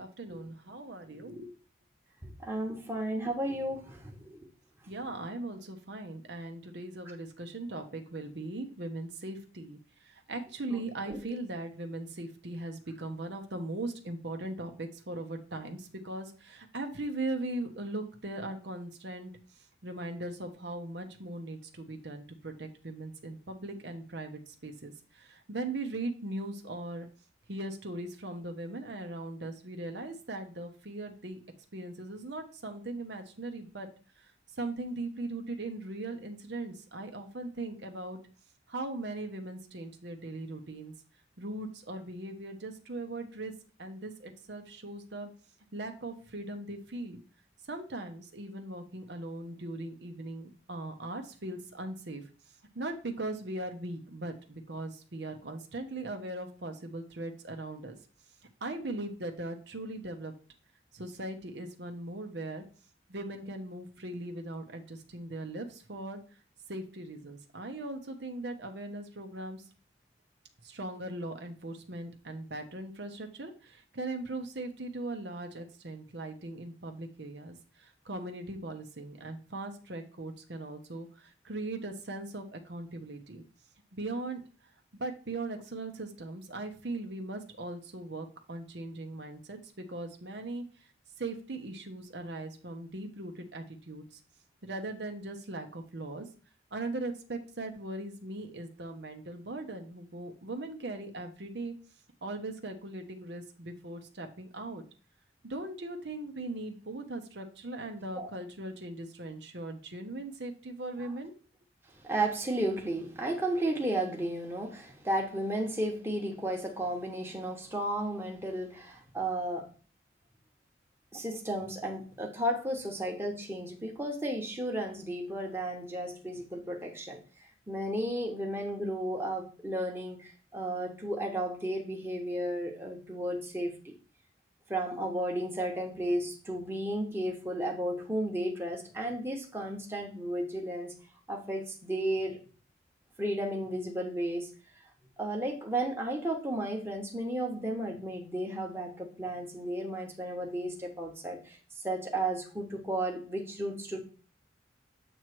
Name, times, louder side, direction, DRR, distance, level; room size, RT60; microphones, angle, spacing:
voice 1, 0.0-1.5 4.9-19.3 19.6-27.1 27.5-31.4 31.7-33.9 34.2-34.3 34.6-38.2 38.7-40.9 41.4-43.5 43.8-45.3 45.7-47.2 47.7-58.0 58.6-60.3 60.9-62.6 63.1-66.2 66.7-69.6 70.6-83.4 83.9-84.4 85.0-90.8 91.2-94.2 94.6-96.3 96.7-101.7 102.2-104.8 105.4-111.3, right 2 dB, 70° right, 5 dB, 0.9 m, -39 dB
voice 2, 2.2-4.4 10.7-10.8 11.1-11.2 108.1-108.3 112.0-119.7 121.1-127.2 127.7-133.7 134.7-140.9 141.3-142.4 143.2-144.5 145.2-151.6 151.8-154.0, right 1 dB, 15° right, 0 dB, 1.2 m, -33 dB
8.0 x 3.1 x 6.0 m, 0.39 s
head